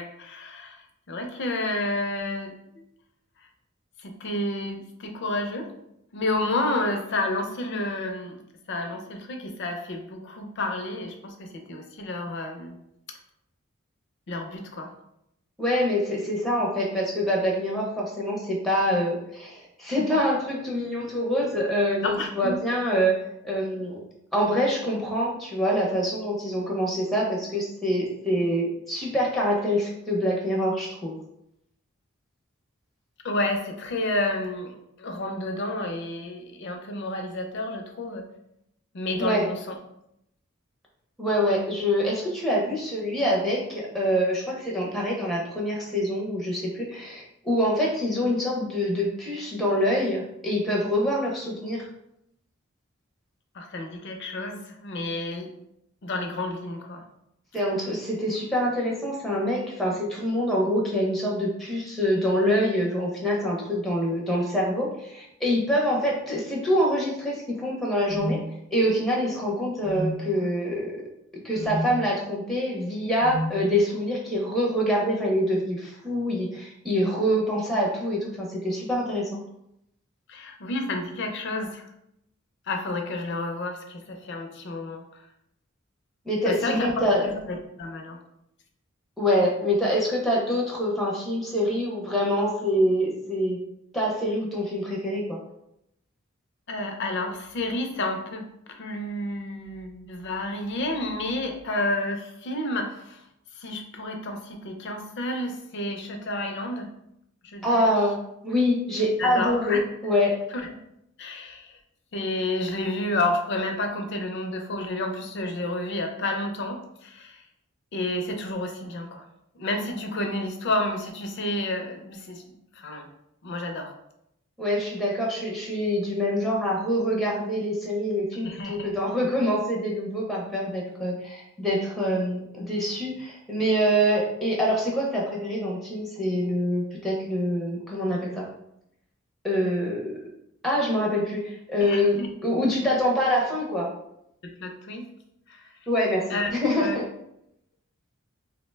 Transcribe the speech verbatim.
C'est vrai que euh, c'était c'était courageux, mais au moins euh, ça a lancé le ça a lancé le truc et ça a fait beaucoup parler et je pense que c'était aussi leur euh, leur but quoi. Ouais, mais c'est c'est ça en fait, parce que bah, Black Mirror, forcément, c'est pas, euh, c'est pas un truc tout mignon, tout rose. Euh, donc je vois bien. Euh, euh, en vrai, je comprends, tu vois, la façon dont ils ont commencé ça, parce que c'est c'est super caractéristique de Black Mirror, je trouve. Ouais, c'est très euh, rentre dedans et, et un peu moralisateur, je trouve, mais dans le bon Ouais, sens. ouais, ouais. Je... Est-ce que tu as vu celui avec, euh, je crois que c'est dans pareil dans la première saison, ou je sais plus, où en fait ils ont une sorte de, de puce dans l'œil et ils peuvent revoir leurs souvenirs. Alors ça me dit quelque chose, mais dans les grandes lignes quoi. C'est entre- C'était super intéressant. C'est un mec, enfin, c'est tout le monde en gros qui a une sorte de puce euh, dans l'œil. Bon, au final, c'est un truc dans le, dans le cerveau. Et ils peuvent en fait, c'est tout enregistré ce qu'ils font pendant la journée. Et au final, il se rend compte euh, que, que sa femme l'a trompé via euh, des souvenirs qu'il re-regardait. Enfin, il est devenu fou, il, il repensait à tout et tout. Enfin, c'était super intéressant. Oui, ça me dit quelque chose. Ah, faudrait que je le revoie parce que ça fait un petit moment. Mais Mais t'as- c'est vrai que la sinon, première t'as, saison était pas mal, hein. ouais, mais t'as- est-ce que tu as d'autres, enfin, films, séries où vraiment c'est c'est ta série ou ton film préféré, quoi? Euh, alors, série, c'est un peu plus varié, mais euh, film, si je pourrais t'en citer qu'un seul, c'est Shutter Island. Je dirais que Ah oui, j'ai j'adore. adoré. Ouais, Et je l'ai vu, alors je pourrais même pas compter le nombre de fois où je l'ai vu, en plus je l'ai revu il y a pas longtemps, et c'est toujours aussi bien, quoi. Même si tu connais l'histoire, même si tu sais, euh, c'est, enfin, moi j'adore. ouais, je suis d'accord. Je, suis je suis du même genre à re-regarder les séries et les films plutôt que d'en recommencer des nouveaux par peur d'être euh, d'être euh, déçu. Mais euh, et alors, c'est quoi que t'as préféré dans le film? C'est le peut-être le comment on appelle ça? Euh, ah, je me rappelle plus. Euh, où tu t'attends pas à la fin, quoi. Le plot twist. Ouais, merci. Euh,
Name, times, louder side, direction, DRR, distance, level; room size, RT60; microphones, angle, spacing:
voice 1, 0.0-2.8 4.0-5.7 6.1-8.4 8.7-12.8 14.3-14.9 22.0-22.6 33.2-38.2 38.9-39.6 53.5-55.5 56.0-57.0 80.3-81.8 82.7-85.2 86.4-88.2 96.7-103.2 103.6-106.9 107.4-107.9 109.2-109.8 110.5-110.7 111.2-111.8 112.1-117.4 117.9-119.2 119.6-123.1 123.4-123.9 128.3-128.9 141.8-142.3 144.4-145.0 145.5-145.7 146.3-146.5 146.8-147.0, left 2 dB, 60° left, 4 dB, 0.5 m, -30 dB
voice 2, 15.6-23.2 23.4-24.0 24.3-31.1 39.2-39.4 41.2-51.9 57.5-68.4 68.7-71.0 71.4-79.4 86.3-87.3 89.2-93.6 93.9-95.4 107.6-108.2 108.4-110.4 124.6-138.5 139.4-140.1 140.6-142.2 142.4-143.9 145.9-147.0, equal, ahead, -4 dB, 0.4 m, -25 dB
sound 1, 68.1-68.4 69.8-70.1 71.6-71.9 73.2-73.5, right 1 dB, 50° right, 0.6 m, -29 dB
2.7 x 2.1 x 3.2 m, 0.79 s
head